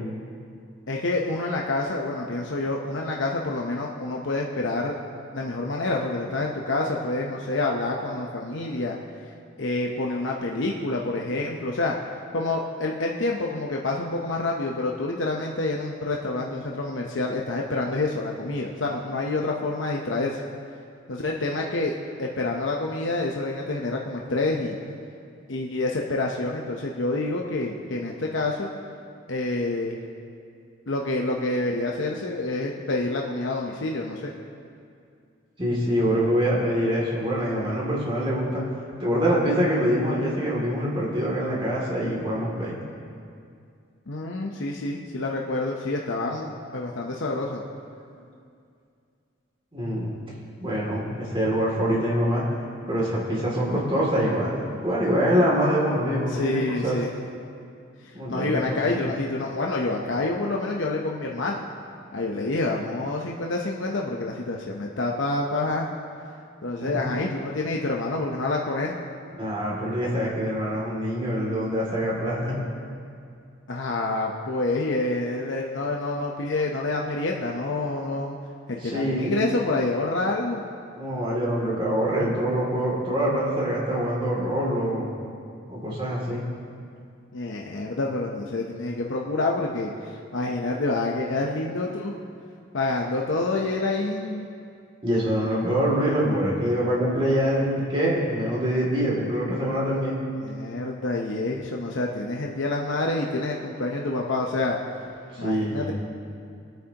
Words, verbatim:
Es que uno en la casa, bueno, pienso yo, uno en la casa por lo menos uno puede esperar de mejor manera, porque tú estás en tu casa, puedes, no sé, hablar con la familia, eh, poner una película, por ejemplo, o sea, como el, el tiempo como que pasa un poco más rápido, pero tú literalmente ahí en un restaurante, un centro comercial, estás esperando eso, la comida, o sea, no, no hay otra forma de distraerse. Entonces el tema es que esperando la comida, eso venga te genera como estrés y, y, y desesperación, entonces yo digo que, que en este caso, eh, lo que, lo que debería hacerse es pedir la comida a domicilio, no sé. Sí, sí, yo creo que voy a pedir eso. Bueno, a mi mamá en lo personal le gusta. ¿Te acuerdas la pizza que pedimos el día sí que comimos repartido acá en la casa y jugamos play? Mm, sí, sí, sí la recuerdo, sí, estaban pues, bastante sabrosas. Mm, bueno, ese es el lugar favorito de mi mamá, pero esas pizzas son costosas igual. Igual, igual es la más de uno, ¿no? Uno tiene que Sí, usar, sí. uno No, y tiene ven que acá y tú, y tú no, bueno, yo acá yo por lo menos yo hablé con mi hermano. Ahí yo le dije, vamos cincuenta cincuenta porque la situación me está para bajar. Entonces, ajá, y tú no tienes ni tu hermano porque no hablas con él. Ah, porque ya sabes que mi hermano es un niño, ¿el de dónde va a sacar plata? Ajá, pues él, él no, no, no pide, no le da merienda, no, no. Él tiene algún Sí, ingreso por ahí ahorrar. no, vaya, no, lo que ahorre, todo lo, puedo- toda la plata se la gasta jugando rol o, o cosas así. Mierda, pero entonces tienes que procurar porque imagínate, vas a quedar lindo tú, pagando todo y él ahí. Y eso no es lo peor, Luis, lo peor es que mi papá cumple ya en, ¿qué? En menos de diez días, cumple la otra semana también. Mierda, Jason, o sea, tienes el día de las madres y tienes el cumpleaños de tu papá, o sea, Sí, imagínate.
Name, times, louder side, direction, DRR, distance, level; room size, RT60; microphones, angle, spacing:
voice 1, 0.9-5.0 5.3-9.0 9.6-12.0 12.3-20.4 21.1-21.9 22.2-24.8 25.5-28.7 29.3-30.0 30.9-34.3 44.1-47.6 56.2-57.1 58.0-61.7 62.1-65.9 66.6-69.0 73.7-78.4 78.7-80.6 87.3-92.1 92.7-94.5 100.4-104.8 105.4-105.9, left 2 dB, 75° left, -1 dB, 0.8 m, -27 dB
voice 2, 35.6-38.6 39.0-42.8 48.1-48.2 49.7-50.1 50.6-52.5 52.9-57.0 58.1-59.0 66.8-67.0 69.4-72.7 78.8-79.3 80.9-85.2 85.7-86.4 95.0-100.2 105.3-105.9, equal, 25° right, -4 dB, 2.5 m, -25 dB
22.0 x 9.0 x 2.9 m, 2.4 s
head